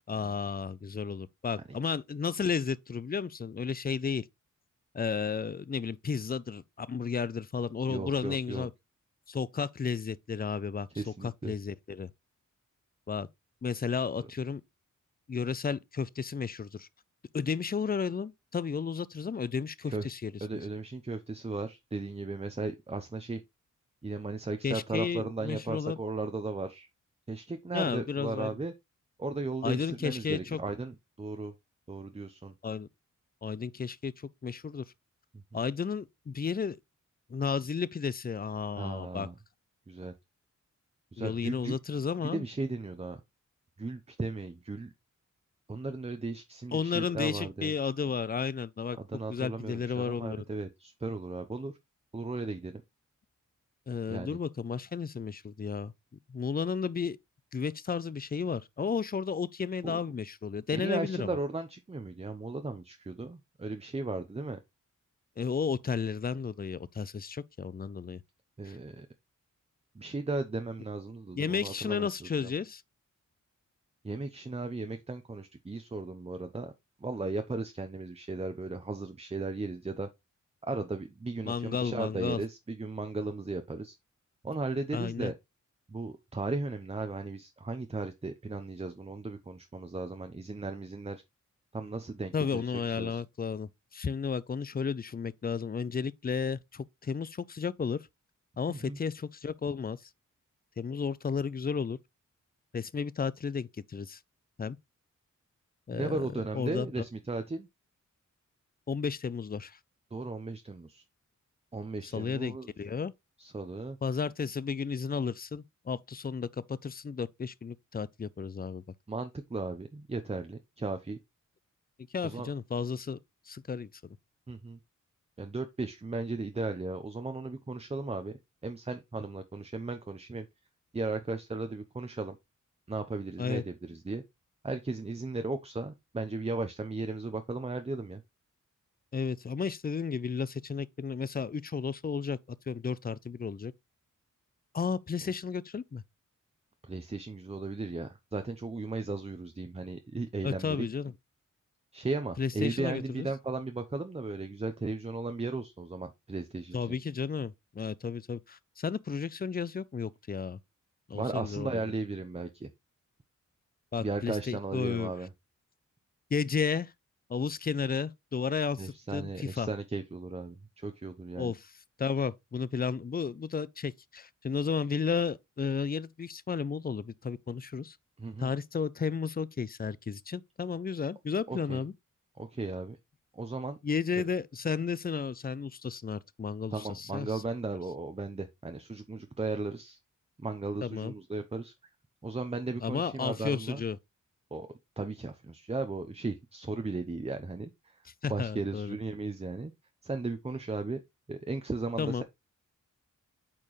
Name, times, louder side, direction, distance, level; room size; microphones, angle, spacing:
voice 1, 0.1-4.3 4.9-8.7 9.3-12.1 13.1-13.3 13.6-14.6 15.3-16.9 17.3-20.3 24.6-26.0 27.7-28.6 29.6-30.6 32.6-32.9 33.4-34.8 35.5-36.8 37.3-39.3 41.2-42.4 46.7-49.0 49.3-50.4 53.9-55.9 56.3-57.2 57.5-61.4 65.4-68.2 68.7-68.8 71.4-72.8 81.4-82.4 84.9-85.3 92.3-98.1 98.6-100.0 100.8-102.0 102.7-104.2 104.6-104.8 105.9-106.2 106.5-107.0 108.9-109.8 112.0-113.1 114.0-118.8 122.1-123.2 123.5-123.9 133.4-133.6 139.1-143.7 144.7-146.0 150.4-151.1 152.4-153.3 156.7-160.6 161.1-161.8 163.9-165.1 166.3-166.9 167.3-169.7 171.4-171.7 172.0-178.0 178.4-181.9 183.8-187.4 190.8-191.1 192.8-194.0 198.2-198.9 202.0-202.2, left 6 dB, 30° left, 0.5 m, -33 dB
voice 2, 7.9-8.7 11.0-11.5 13.9-14.0 19.9-20.1 20.4-23.4 24.0-26.9 27.3-28.7 29.2-31.5 31.9-32.5 38.8-39.3 39.9-40.1 41.1-41.8 42.2-43.2 43.8-44.9 45.7-47.7 49.0-51.7 52.1-52.8 54.1-54.4 59.8-60.0 60.7-64.6 68.6-69.1 69.9-72.5 74.0-76.7 77.0-80.1 80.6-83.9 84.4-85.3 85.9-91.2 91.7-93.2 98.7-99.0 105.9-107.7 110.1-111.0 111.7-112.7 113.4-114.0 119.1-121.2 122.2-122.5 124.5-124.8 125.4-128.3 128.6-130.5 130.9-132.4 132.9-134.2 134.6-138.2 146.8-150.9 151.9-157.0 161.1-162.7 164.0-165.3 168.8-171.5 178.2-178.5 181.5-181.8 182.4-183.0 183.3-183.8 186.7-190.0 190.4-191.7 192.2-193.8 194.5-194.7 195.0-198.0 198.3-199.7 200.0-201.0 201.3-202.2, right 3 dB, 20° right, 0.7 m, -36 dB
8.7 x 4.5 x 3.1 m
wide cardioid pair, 85°, 31 cm